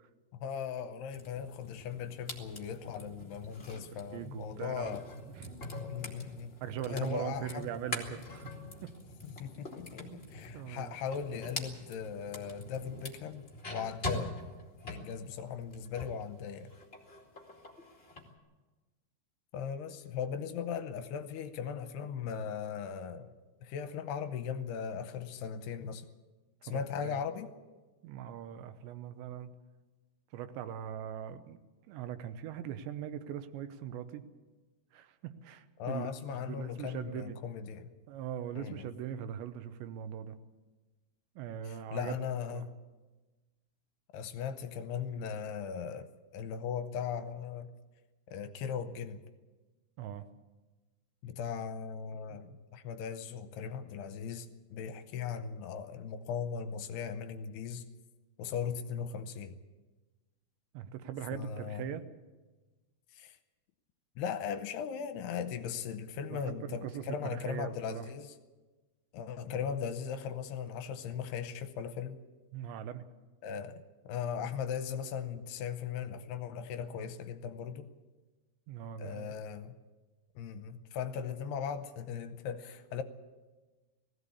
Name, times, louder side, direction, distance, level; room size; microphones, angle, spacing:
voice 1, 0.3-5.0 5.8-6.6 6.9-7.7 9.2-14.4 14.8-16.7 19.5-23.3 23.6-26.1 26.6-27.5 35.8-37.9 38.6-38.9 41.7-42.8 44.1-47.7 48.3-49.2 51.2-57.9 58.4-59.6 61.3-61.9 63.1-63.4 64.2-68.3 69.1-72.2 73.4-77.9 79.0-79.7 80.4-83.0, left 7 dB, 75° left, 2.6 m, -38 dB
sound 1, 1.1-16.2 16.6-18.3, left 2 dB, 35° left, 0.9 m, -44 dB
voice 2, 3.9-5.0 5.4-5.5 6.6-8.5 8.8-8.9 10.1-10.2 10.5-11.0 26.6-27.2 28.0-29.5 30.3-31.6 31.9-34.2 34.9-37.4 38.1-40.4 41.4-42.2 42.5-42.6 50.0-50.2 52.3-52.4 60.7-62.0 66.3-68.1 72.5-73.0 78.7-79.3, right 9 dB, 80° right, 3.0 m, -41 dB
19.5 x 16.0 x 8.4 m
omnidirectional pair, 5.3 m